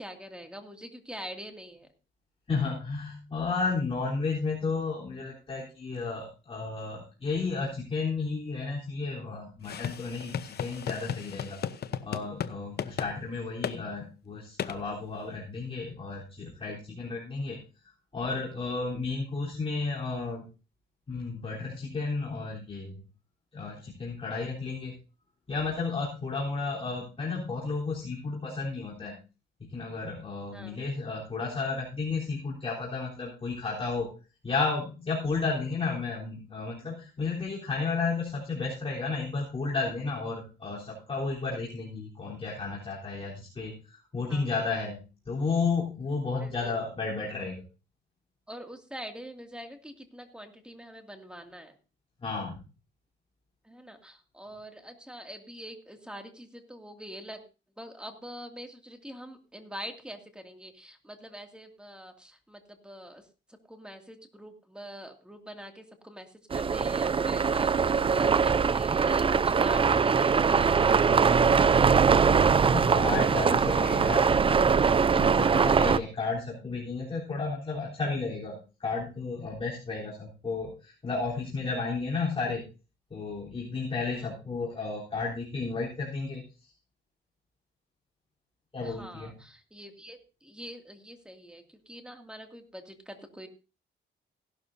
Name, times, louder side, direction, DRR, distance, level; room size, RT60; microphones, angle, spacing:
voice 1, 0.0-1.9 30.5-30.8 44.3-44.5 46.4-46.8 48.5-51.8 53.6-57.4 57.8-72.1 84.1-84.3 88.8-93.5, equal, 5° right, 5 dB, 2.4 m, -45 dB
voice 2, 2.5-11.6 12.0-17.6 17.8-20.5 21.1-23.0 23.5-24.9 25.5-29.2 29.6-34.1 34.4-47.6 52.2-52.6 72.7-74.7 75.1-82.6 83.1-86.7 88.7-89.3, left 4 dB, 30° left, -5 dB, 3.8 m, -33 dB
sound 1, 9.6-12.5 12.8-13.1 13.6-13.8 14.6-14.8, left 8 dB, 55° left, 0.9 m, -34 dB
sound 2, 66.5-76.0, right 6 dB, 25° right, 0.5 m, -22 dB
16.5 x 12.0 x 2.7 m, 0.33 s
cardioid pair, 90°, 20 cm